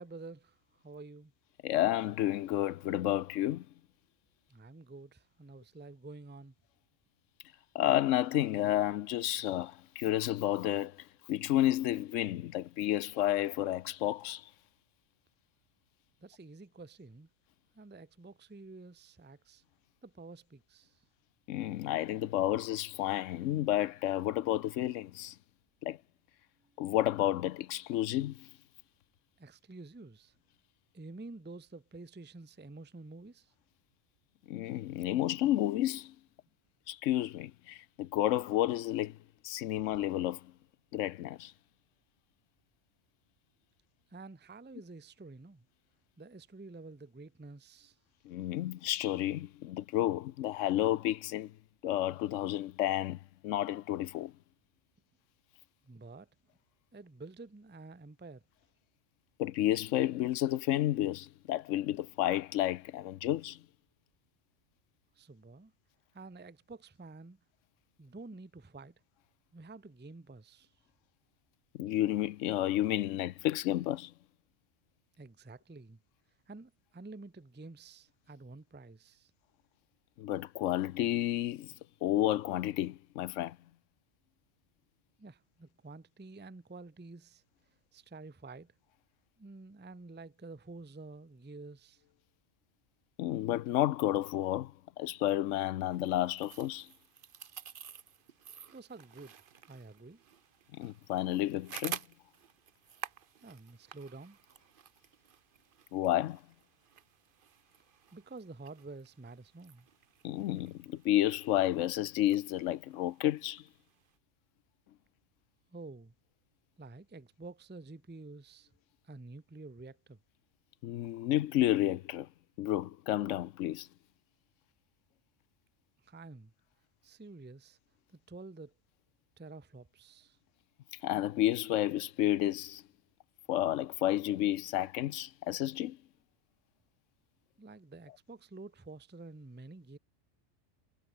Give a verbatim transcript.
Hi, brother. How are you? Yeah, I'm doing good. What about you? I'm good. And how's life going on? Uh, nothing. Uh, I'm just uh, curious about that. Which one is the win, like P S five or Xbox? That's an easy question. And the Xbox Series X, the power speaks. Mm, I think the powers is fine, but uh, what about the feelings? Like, what about that exclusive? Exclusives. You mean those the PlayStation's emotional movies? Mm, emotional movies? Excuse me. The God of War is like cinema level of greatness. And Halo is a history, no? The history level, the greatness. Mm, story. The Pro. The Halo peaks in uh, two thousand ten, not in twenty-four. But it built an uh, empire. But P S five builds at the fan base. That will be the fight like Avengers. Super. And the Xbox fan don't need to fight. We have to Game Pass. You, mean- uh, you mean Netflix Game Pass? Exactly. And unlimited games at one price. But quality is over quantity, my friend. Yeah, the quantity and quality is stratified, mm, and like the Forza Gears. Mm, but not God of War, Spider Man, and The Last of Us. Those are good. I agree. Mm, finally, Victor. Um, slow down Why? because the hardware matters. No, Mm, the P S five S S D is the, like rockets. oh, like Xbox uh, G P Us, a nuclear reactor. Mm, nuclear reactor. Bro, calm down, please. I'm serious. The twelve the teraflops. And the P S five speed is for like five G B seconds S S D. Like the Xbox load faster in many games.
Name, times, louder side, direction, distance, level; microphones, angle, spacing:
voice 1, 0.0-1.3 4.5-6.5 16.2-17.3 17.7-19.6 20.0-21.0 29.4-30.3 30.9-33.5 44.1-45.6 46.2-48.0 55.8-56.3 56.9-58.4 65.2-65.7 66.1-67.4 68.0-68.9 69.5-70.7 75.2-76.0 76.5-79.3 85.2-87.4 87.9-88.7 89.4-92.0 98.7-99.4 99.7-100.2 103.4-104.4 108.1-109.9 115.7-116.1 116.8-118.7 119.0-120.2 126.0-126.5 127.0-127.8 128.1-128.7 129.4-130.4 137.6-140.0, right 3 dB, 10° right, 0.6 m, -49 dB
voice 2, 1.6-3.7 7.7-11.0 11.3-14.4 21.5-25.3 25.8-26.0 26.8-28.5 34.5-36.1 36.9-39.2 39.4-40.4 40.9-41.5 48.3-51.5 51.8-54.3 59.4-63.6 71.8-74.1 80.2-81.7 82.0-83.6 93.2-94.7 95.0-96.9 100.7-102.0 105.9-106.4 110.2-113.6 120.8-122.3 122.6-123.9 131.0-132.8 133.5-136.0, left 13 dB, 85° left, 0.9 m, -31 dB
sound 1, 95.9-114.2, right 8 dB, 50° right, 0.9 m, -51 dB
omnidirectional pair, 1.3 m